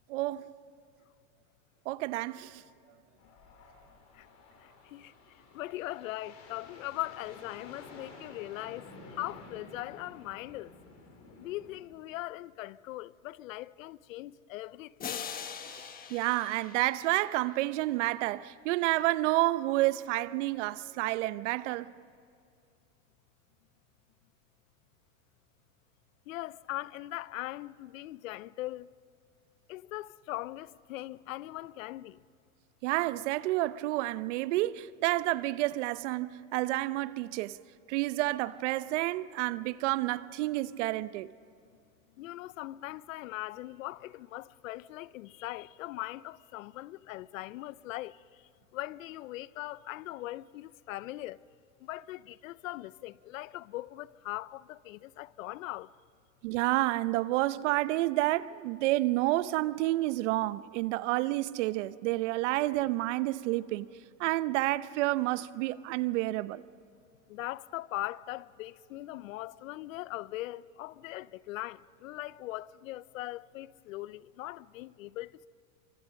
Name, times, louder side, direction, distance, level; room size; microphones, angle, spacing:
voice 1, 0.1-0.5 1.9-2.6 15.7-21.9 32.8-37.6 37.9-41.3 56.4-63.9 64.2-66.6, right 18 dB, 65° right, 0.8 m, -30 dB
sound 1, 3.2-11.8, left 3 dB, 40° left, 5.6 m, -52 dB
voice 2, 4.6-10.8 11.4-15.3 26.3-28.9 29.7-32.2 42.2-51.4 51.8-55.9 67.3-75.5, left 17 dB, 80° left, 0.7 m, -40 dB
sound 2, 15.0-17.9, left 7 dB, 20° left, 1.3 m, -42 dB
29.5 x 24.5 x 6.4 m
supercardioid pair, 130°, 39 cm